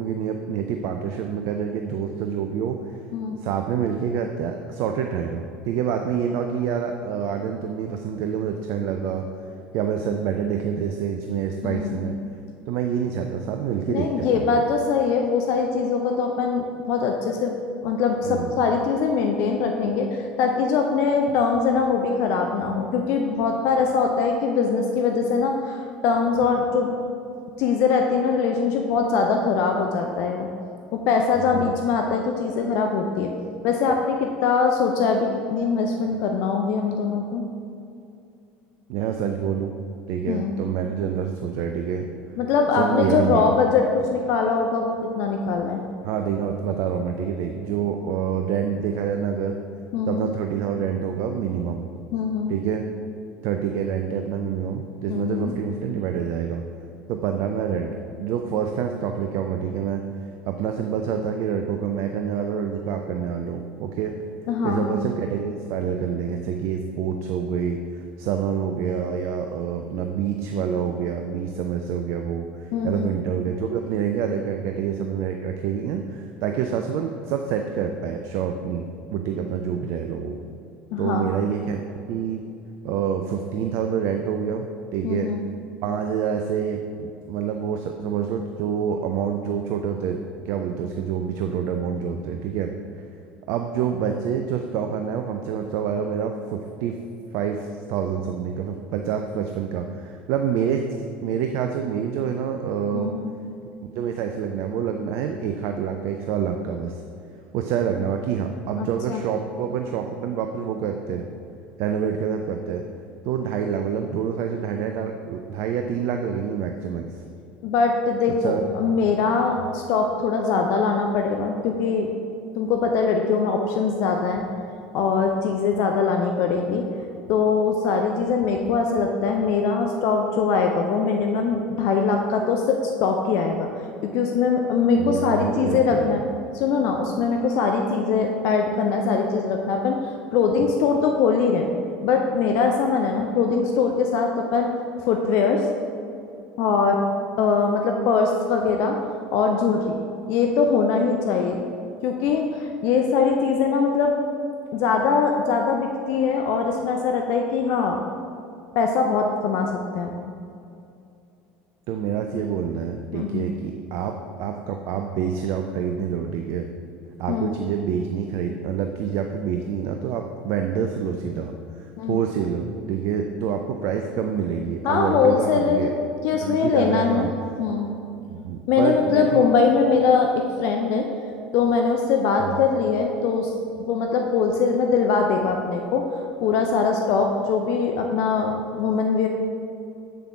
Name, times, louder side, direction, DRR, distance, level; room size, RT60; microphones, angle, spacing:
voice 1, 0.0-2.8 3.4-9.2 9.7-12.1 12.7-14.6 18.2-18.5 31.4-31.7 38.9-39.7 40.1-42.1 42.7-43.6 46.0-49.6 50.1-51.9 52.5-52.9 53.4-56.6 57.1-60.0 60.5-64.1 64.6-67.8 68.2-78.9 79.1-80.4 81.0-81.8 82.1-82.4 82.8-85.3 85.8-90.2 90.5-92.7 93.5-97.0 97.3-100.9 101.2-103.1 104.0-106.9 107.5-111.3 111.8-112.8 113.3-117.1 118.4-118.9 119.6-119.7 135.0-136.1 161.9-166.7 167.2-175.9 176.3-177.3 178.3-179.4 182.4-182.6, right 8 dB, 50° right, 5 dB, 0.4 m, -27 dB
voice 2, 11.6-12.1 13.9-17.6 17.8-26.9 27.6-30.5 30.9-33.3 33.6-37.4 40.3-40.5 42.4-45.8 49.9-50.3 52.1-52.5 55.1-55.5 64.5-65.0 72.7-73.1 80.9-81.3 85.0-85.4 102.9-103.3 108.8-109.2 117.6-122.1 122.5-124.4 124.9-126.8 127.3-133.7 134.0-136.2 136.5-140.0 140.3-141.7 142.0-144.7 145.1-145.7 146.6-147.0 147.4-149.0 149.3-150.0 150.3-151.6 152.0-154.2 154.7-158.0 158.8-160.3 163.1-163.5 167.3-167.5 172.0-172.2 174.8-175.9 176.2-177.3 177.6-177.9 178.7-181.1 181.5-183.5 183.8-186.1 186.4-189.3, left 5 dB, 50° left, 3 dB, 0.5 m, -22 dB
7.3 x 6.8 x 3.5 m, 2.5 s
figure-of-eight pair, 70°, 5 cm